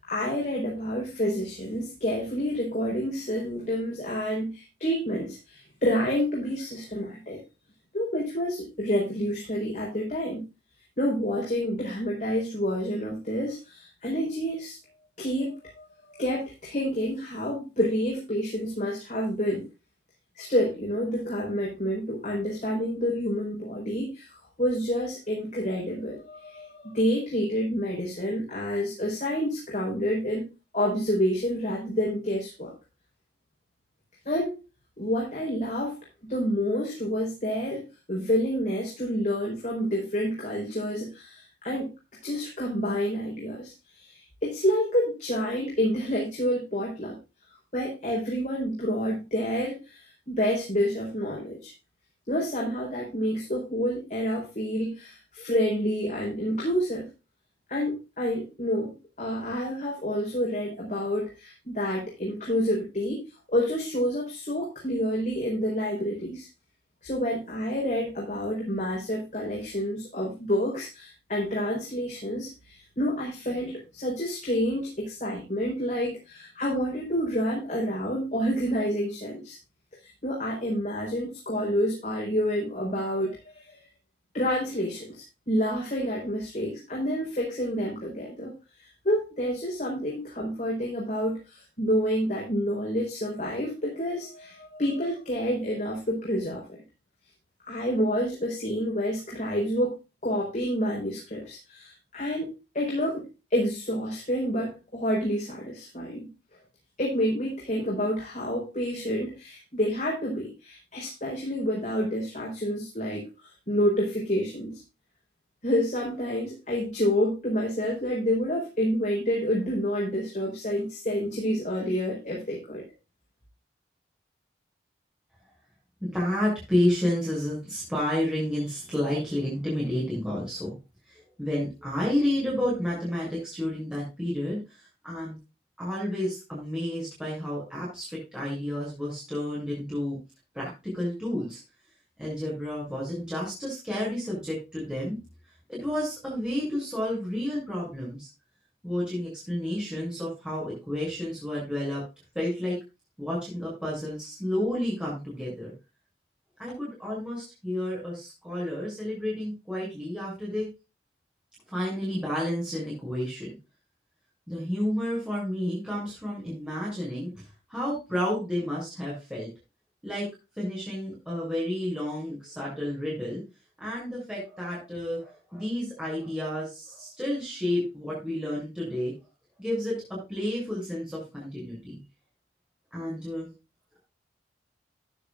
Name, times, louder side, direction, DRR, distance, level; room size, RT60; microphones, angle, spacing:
voice 1, 0.1-7.4 7.9-10.4 11.0-14.8 15.2-19.7 20.3-24.3 24.6-30.5 30.7-32.7 34.2-34.5 35.0-41.9 42.2-47.2 47.7-51.7 52.3-57.1 57.7-63.2 63.5-66.5 67.0-79.6 80.2-83.8 84.3-96.8 97.6-100.0 100.2-102.5 102.7-106.3 107.0-114.8 115.6-122.8, equal, 45° left, -3 dB, 4.8 m, -28 dB
voice 2, 126.0-130.8 131.1-135.4 135.8-140.2 140.5-141.6 142.2-145.2 145.7-148.3 148.8-152.0 152.3-152.8 153.2-155.7 156.6-160.7 161.7-163.5 164.5-167.4 167.7-169.5 170.0-170.3 170.6-173.4 173.8-179.1 179.6-182.0 182.9-183.5, left 1 dB, 5° right, -7 dB, 6.8 m, -31 dB
13.5 x 10.5 x 2.5 m, 0.28 s
head